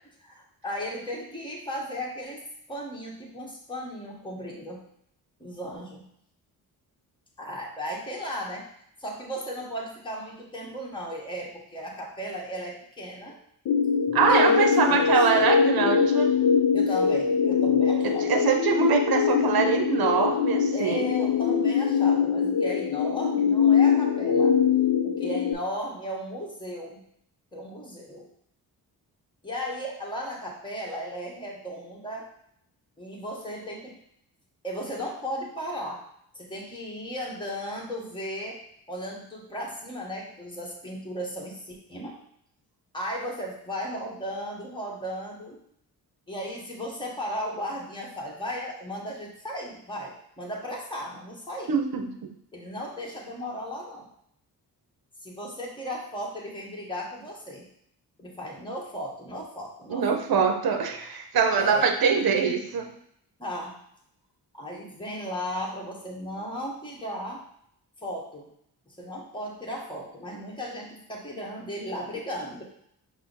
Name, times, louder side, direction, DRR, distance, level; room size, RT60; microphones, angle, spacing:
voice 1, 0.2-2.4 2.7-4.8 5.4-6.0 7.4-8.7 9.0-13.4 14.3-15.5 16.7-18.3 20.7-24.5 25.0-27.0 27.5-28.3 29.4-32.3 33.0-34.0 34.6-36.0 36.3-38.6 38.9-42.2 42.9-45.6 46.3-51.8 52.5-54.1 55.2-57.7 58.2-60.2 61.6-61.9 63.4-63.8 64.5-67.4 68.0-68.5 68.9-72.6, equal, 10° left, -3 dB, 1.4 m, -35 dB
sound 1, 13.7-25.5, left 7 dB, 60° left, 0.6 m, -23 dB
voice 2, 14.1-16.3 18.0-21.1 51.7-52.3 59.9-62.9, right 5 dB, 60° right, 5 dB, 0.8 m, -23 dB
5.5 x 2.3 x 4.0 m, 0.70 s
cardioid pair, 60°, 41 cm